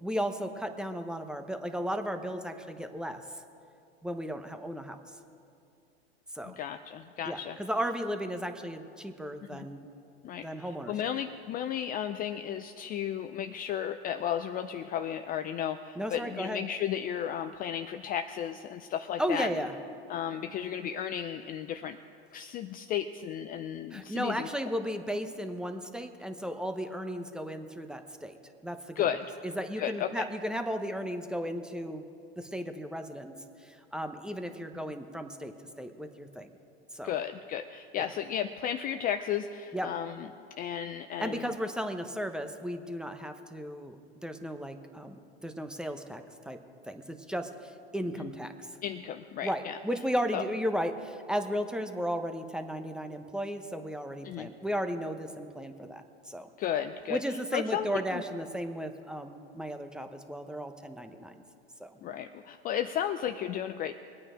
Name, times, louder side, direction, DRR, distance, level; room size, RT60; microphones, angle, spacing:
voice 1, 0.0-3.2 4.0-5.0 6.3-6.6 7.3-9.9 10.4-10.9 16.0-16.6 19.2-19.7 23.9-28.4 28.6-29.1 29.4-32.0 32.4-33.4 33.6-36.5 36.9-37.1 38.0-38.1 39.7-39.9 41.2-48.5 49.4-56.5 57.1-61.4 61.8-62.0, equal, ahead, 7 dB, 0.9 m, -35 dB
voice 2, 6.4-7.6 9.5-9.7 10.2-19.5 20.1-22.0 22.3-24.5 29.0-29.3 29.8-30.3 37.0-40.3 40.6-41.5 48.2-48.3 48.8-49.8 50.3-50.4 54.2-54.5 56.6-57.2 57.5-58.2 62.0-63.9, left 9 dB, 30° left, 8 dB, 0.5 m, -34 dB
22.0 x 8.9 x 5.0 m, 2.5 s
hypercardioid pair, 110°, 32 cm